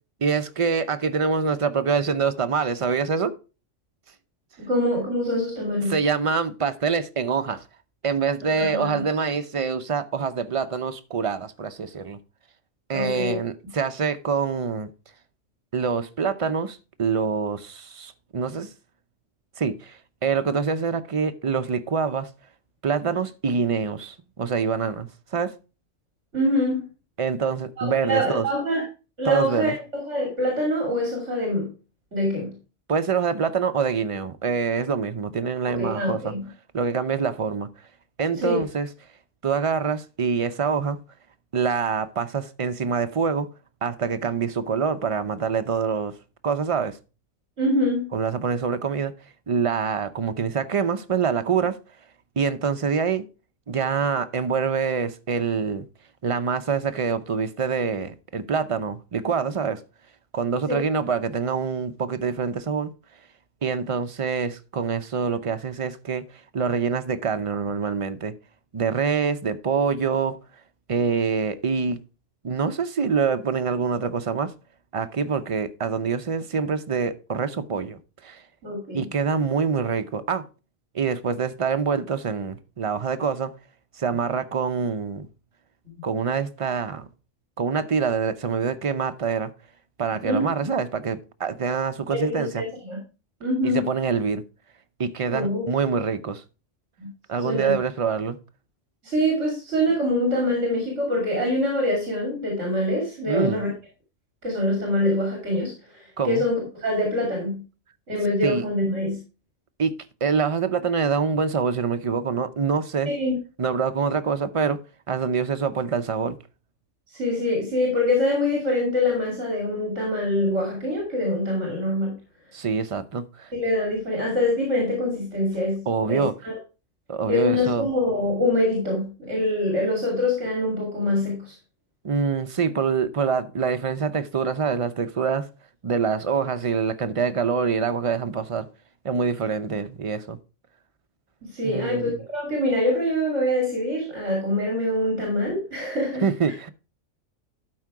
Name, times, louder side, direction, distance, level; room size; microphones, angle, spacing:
voice 1, 0.2-3.3 5.9-7.6 8.0-12.2 12.9-14.9 15.7-18.7 19.6-22.3 22.8-25.5 27.2-28.5 29.2-29.8 32.9-36.3 36.7-37.7 38.2-38.9 39.4-41.0 41.5-43.5 43.8-46.1 46.4-47.0 48.1-49.1 49.5-51.8 52.4-53.3 53.7-55.9 56.2-59.8 60.3-62.9 63.6-66.2 66.5-68.3 68.7-70.4 70.9-72.0 72.4-74.5 74.9-78.4 78.9-80.4 80.9-83.5 84.0-85.3 86.0-87.1 87.6-89.5 90.0-92.6 93.7-94.4 95.0-96.4 97.3-98.4 103.3-103.6 106.2-106.4 108.4-108.6 109.8-109.9 110.2-113.1 113.6-114.8 115.1-116.4 122.5-123.5 125.9-126.3 127.1-127.9 132.0-135.5 135.8-138.7 139.0-140.4 141.6-142.2 146.2-146.7, right 6 dB, 40° right, 0.4 m, -25 dB
voice 2, 4.6-5.9 8.6-9.0 12.9-13.3 26.3-26.8 27.8-28.8 29.2-31.7 32.1-32.5 35.6-36.5 38.3-38.6 47.6-48.1 60.7-60.8 78.6-79.0 90.2-90.5 92.1-93.0 93.4-93.8 95.3-95.6 97.0-97.1 97.4-97.7 99.0-103.7 104.4-107.6 108.1-109.2 113.1-113.4 117.1-122.1 123.5-126.6 127.3-131.5 141.4-146.2, left 1 dB, 65° right, 2.8 m, -24 dB
12.0 x 4.5 x 4.7 m
omnidirectional pair, 1.3 m